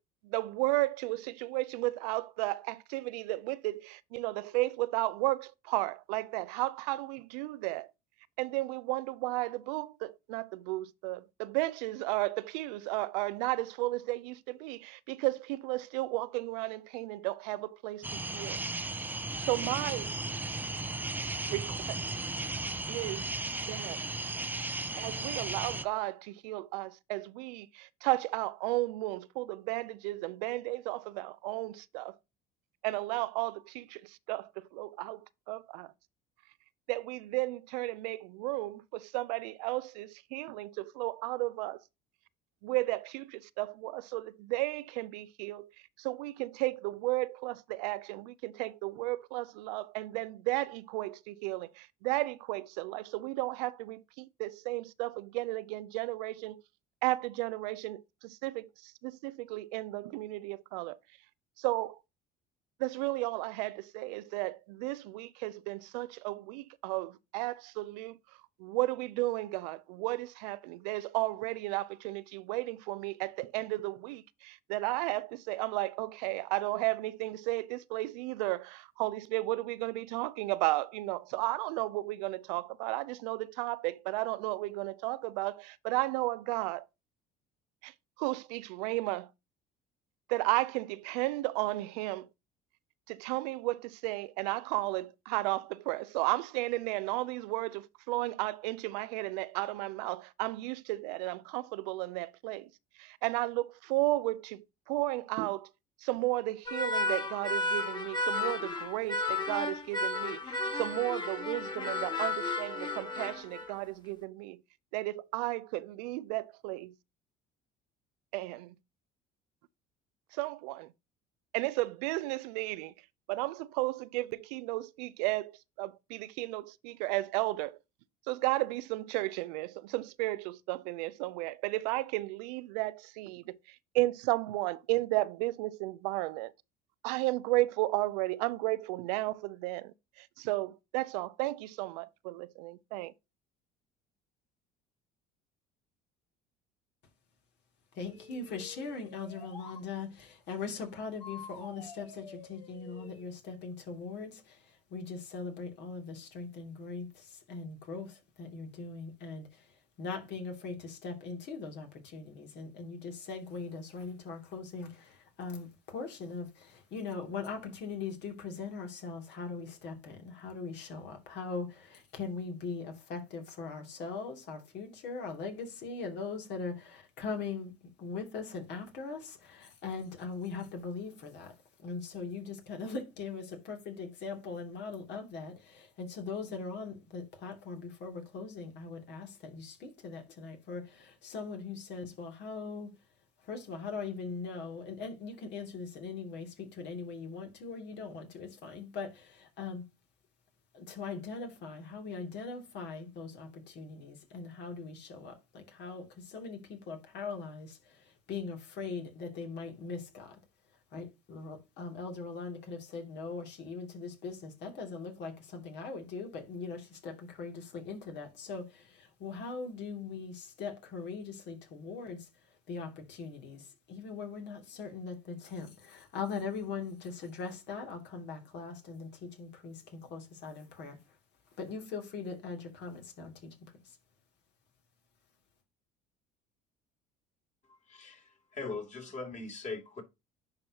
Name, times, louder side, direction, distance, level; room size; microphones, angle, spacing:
voice 1, 0.2-7.9 8.4-18.6 19.4-20.2 21.5-22.0 22.9-23.3 23.7-24.1 25.0-32.2 32.8-35.9 36.9-41.8 42.6-45.7 46.0-56.6 57.0-61.0 61.6-62.0 62.8-68.2 68.6-86.9 87.8-87.9 88.2-89.3 90.3-92.3 93.1-102.7 103.0-105.7 106.0-114.6 114.9-116.9 118.3-118.7 120.3-120.9 121.5-122.9 123.3-127.8 128.3-136.5 137.0-143.1, right 20 dB, 80° right, 0.5 m, -33 dB
sound 1, 18.0-25.8, right 2 dB, 10° right, 0.6 m, -35 dB
sound 2, 106.7-113.7, left 2 dB, 20° left, 1.7 m, -33 dB
voice 2, 147.9-177.7 178.0-192.9 193.4-199.8 200.7-210.4 210.9-231.0 231.6-233.6 233.8-234.0, left 4 dB, 60° left, 2.6 m, -41 dB
sound 3, 148.0-149.9 151.2-153.3, left 5 dB, 90° left, 2.4 m, -49 dB
voice 3, 237.9-240.0, left 3 dB, 35° left, 3.0 m, -40 dB
10.5 x 4.4 x 2.9 m
hypercardioid pair, 75°, 20 cm